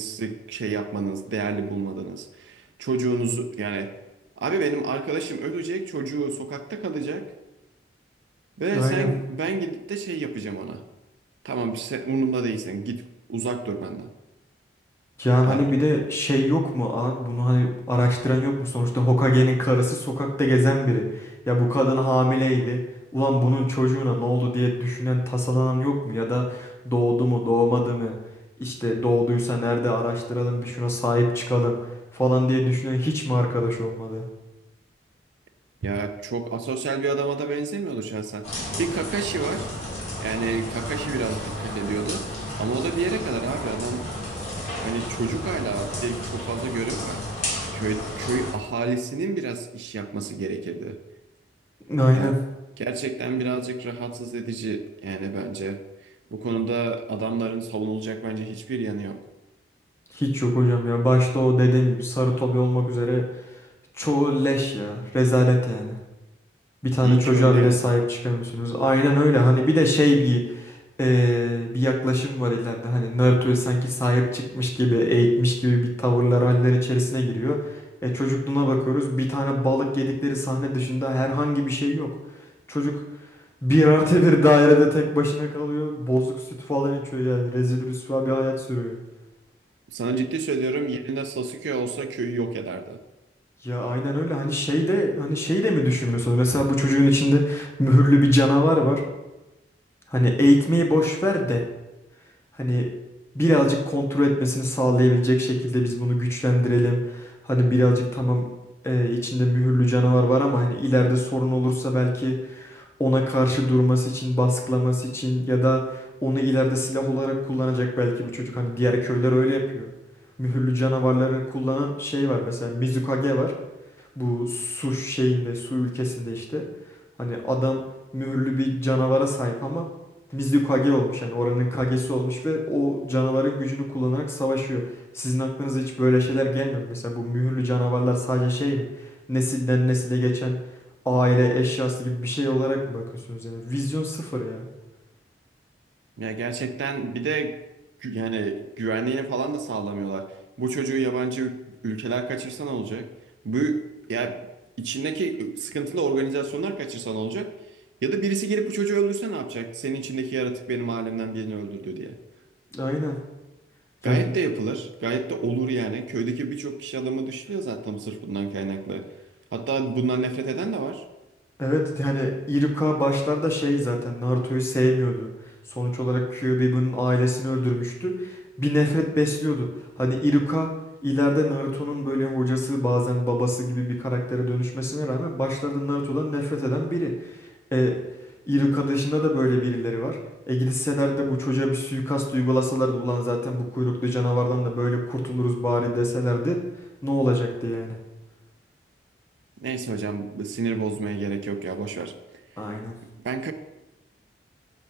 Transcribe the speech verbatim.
sizi şey yapmadınız, değerli bulmadınız. Çocuğunuzu yani abi benim arkadaşım ölecek, çocuğu sokakta kalacak ve sen Aynen. ben gidip de şey yapacağım ona. Tamam sen umurumda değilsen git uzak dur benden. Yani hani bir de şey yok mu? Aa, Bunu hani araştıran yok mu? Sonuçta Hokage'nin karısı sokakta gezen biri. Ya bu kadın hamileydi. Ulan bunun çocuğuna ne oldu diye düşünen, tasalanan yok mu? Ya da doğdu mu, doğmadı mı? İşte doğduysa nerede araştıralım, bir şuna sahip çıkalım falan diye düşünen hiç mi arkadaş olmadı? Ya çok asosyal bir adama da benzemiyordu şahsen. Bir Kakashi var. Yani Kakashi biraz dikkat ediyordu. Ama o da bir yere kadar abi adam hani çocuk hala bir de çok fazla görev var. Köy, köy ahalisinin biraz iş yapması gerekirdi. Yani Aynen. gerçekten birazcık rahatsız edici yani bence. Bu konuda adamların savunulacak bence hiçbir yanı yok. Hiç yok hocam ya. Başta o dediğim gibi Sarutobi olmak üzere çoğu leş ya. Rezalet yani. Bir tane İyi ki çocuğa bile öyle. sahip çıkamıyorsunuz. Aynen öyle. Hani bir de şey bir eee, bir yaklaşım var ileride. Hani Naruto'ya sanki sahip çıkmış gibi, eğitmiş gibi bir tavırlar, haller içerisine giriyor. E, çocukluğuna bakıyoruz. Bir tane balık yedikleri sahne dışında herhangi bir şey yok. Çocuk bir artı bir dairede tek başına kalıyor. Bozuk süt falan içiyor yani. Rezil rüsva bir hayat sürüyor. Sana ciddi söylüyorum yerinde Sasuke olsa köyü yok ederdi. Ya aynen öyle. Hani şey de hani şey de mi düşünmüyorsunuz? Mesela bu çocuğun içinde mühürlü bir canavar var. Hani eğitmeyi boş ver de hani birazcık kontrol etmesini sağlayabilecek şekilde biz bunu güçlendirelim. Hani birazcık tamam e, içinde mühürlü canavar var ama hani ileride sorun olursa belki ona karşı durması için, baskılaması için ya da onu ileride silah olarak kullanacak belki bu çocuk. Hani diğer köyler öyle yapıyor. Mühürlü canavarları kullanan şey var mesela Mizukage var. Bu su şeyinde, su ülkesinde işte. Hani adam mühürlü bir canavara sahip ama Mizukage olmuş yani oranın kagesi olmuş ve o canavarın gücünü kullanarak savaşıyor. Sizin aklınıza hiç böyle şeyler gelmiyor mu? Mesela bu mühürlü canavarlar sadece şey mi? Nesilden nesile geçen aile eşyası gibi bir şey olarak mı bakıyorsunuz yani? Vizyon sıfır ya. Ya gerçekten bir de gü- yani güvenliğini falan da sağlamıyorlar. Bu çocuğu yabancı ülkeler kaçırsa ne olacak? Bu ya içindeki sıkıntılı organizasyonlar kaçırsa ne olacak? Ya da birisi gelip bu çocuğu öldürse ne yapacak? Senin içindeki yaratık benim alemden birini öldürdü diye. Aynen. Gayet de Yani yapılır. Gayet de olur yani. Köydeki birçok kişi adamı düşünüyor zaten sırf bundan kaynaklı. Hatta bundan nefret eden de var. evet yani Iruka başlarda şey zaten Naruto'yu sevmiyordu. Sonuç olarak Kyuubi'nin ailesini öldürmüştü. Bir nefret besliyordu. Hani Iruka ileride Naruto'nun böyle hocası bazen babası gibi bir karaktere dönüşmesine rağmen başlarda Naruto'dan nefret eden biri. E, Iruka dışında da böyle birileri var. E gitseler de bu çocuğa bir suikast uygulasalar ulan zaten bu kuyruklu canavardan da böyle kurtuluruz bari deselerdi ne olacaktı yani? Neyse hocam sinir bozmaya gerek yok ya boş ver. Aynen. Ben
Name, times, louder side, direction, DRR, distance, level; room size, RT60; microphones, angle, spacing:
voice 1, 0.0-3.9 4.4-7.3 8.6-10.8 11.4-14.1 15.4-15.6 35.8-38.5 38.8-39.7 40.2-44.1 44.8-47.2 47.7-51.0 52.1-52.3 52.8-55.8 56.3-59.2 67.0-67.9 89.9-93.0 146.2-147.5 148.0-150.3 150.6-151.6 151.8-153.1 153.4-154.4 154.8-157.5 158.0-162.1 164.0-169.1 169.5-171.0 199.6-202.1 203.2-203.5, right 4 dB, 90° right, 9 dB, 0.4 m, -28 dB
voice 2, 8.7-9.1 15.2-22.8 23.1-28.2 28.6-31.8 32.1-34.2 51.9-52.4 60.1-63.3 63.9-66.0 66.8-82.1 82.7-83.0 83.6-89.0 90.1-90.2 93.6-99.0 100.1-101.6 102.6-102.9 103.3-108.5 108.8-119.9 120.4-123.5 124.2-126.6 127.2-127.8 128.1-129.9 130.3-138.9 139.3-140.6 141.0-144.7 162.7-163.2 164.0-164.3 171.6-175.3 175.8-179.7 180.0-180.7 181.0-187.1 187.7-188.0 188.5-190.2 190.5-196.6 197.0-198.0 202.6-203.0, equal, 15° left, 2 dB, 0.8 m, -22 dB
sound 1, 38.4-48.5, left 1 dB, 40° left, 1.7 m, -32 dB
6.1 x 3.3 x 5.6 m, 1.0 s
head